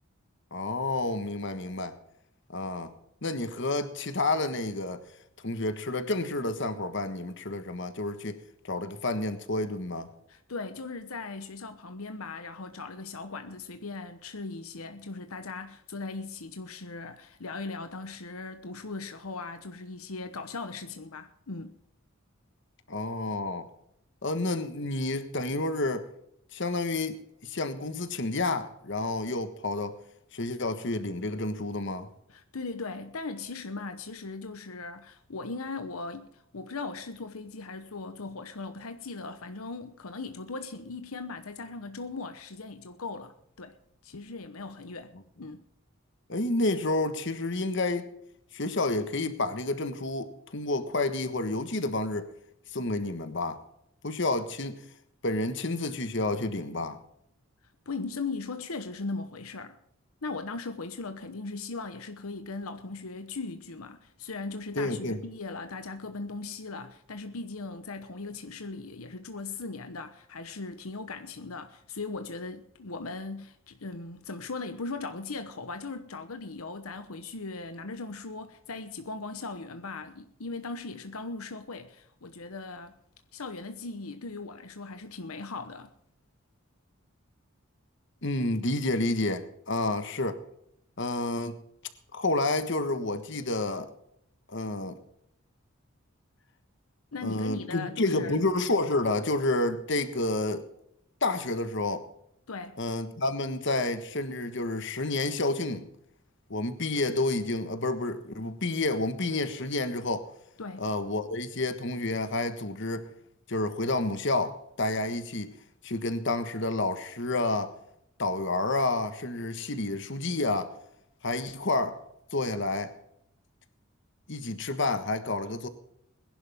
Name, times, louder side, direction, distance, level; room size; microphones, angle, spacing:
voice 1, 0.5-2.0 2.5-2.9 3.2-5.0 5.4-8.4 8.6-10.1 22.9-23.7 24.2-26.1 26.5-29.9 30.3-32.1 46.3-48.1 48.5-52.3 52.7-53.6 54.0-54.8 55.2-57.0 64.7-65.2 88.2-90.4 91.0-91.6 92.1-93.9 94.5-95.0 97.2-100.6 101.2-102.0 102.8-105.9 106.5-110.2 110.8-113.1 113.5-115.5 115.8-117.7 118.2-120.7 121.2-122.0 122.3-122.9 124.3-125.7, left 2 dB, 55° left, 1.4 m, -29 dB
voice 2, 10.3-21.8 32.3-43.8 44.0-45.1 45.4-45.6 57.9-59.8 60.2-82.9 83.3-85.9 97.1-98.4 102.5-102.8 110.6-110.8, left 3 dB, 85° left, 1.0 m, -38 dB
21.0 x 11.0 x 3.6 m
head